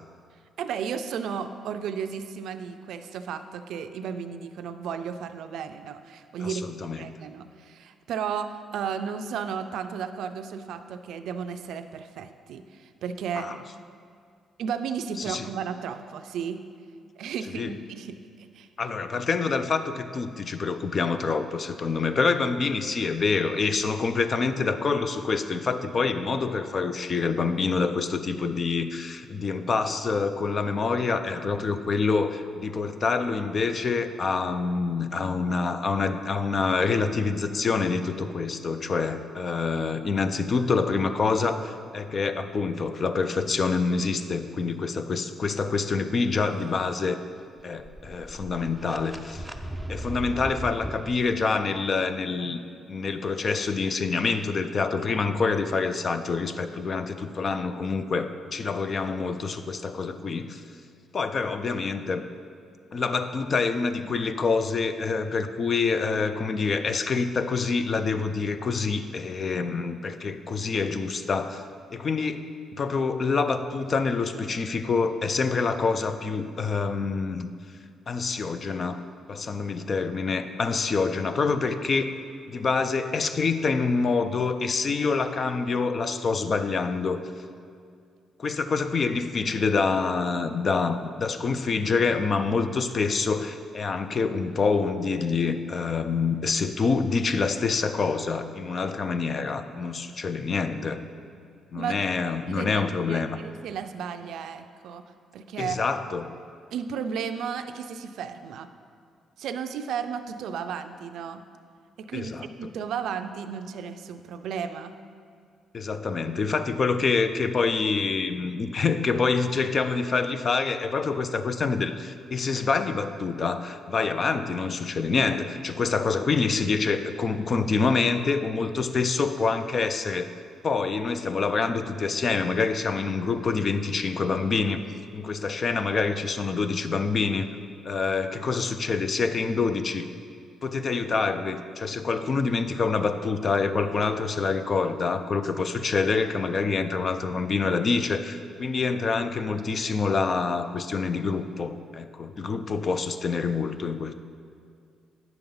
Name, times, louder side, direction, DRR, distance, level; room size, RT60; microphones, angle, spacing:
voice 1, 0.6-13.5 14.6-16.6 17.2-18.7 101.7-102.0 102.5-105.8 106.7-108.7 109.4-111.4 112.0-115.0, right 7 dB, 75° right, 9 dB, 0.4 m, -34 dB
voice 2, 6.4-7.0 13.4-13.6 15.2-15.5 17.5-17.7 18.8-47.2 47.6-49.5 49.9-52.6 52.9-60.6 61.1-62.2 62.9-71.6 71.9-77.5 78.1-79.0 79.3-82.1 82.5-87.2 88.4-101.0 101.7-103.4 105.6-106.3 112.1-112.5 115.7-130.3 130.6-134.8 135.1-137.5 137.8-140.1 140.6-154.1, left 4 dB, 45° left, 10 dB, 0.5 m, -26 dB
sound 1, 47.6-51.2, right 1 dB, 5° right, 0.5 m, -36 dB
9.2 x 6.9 x 3.9 m, 2.2 s
cardioid pair, 90°, 0 cm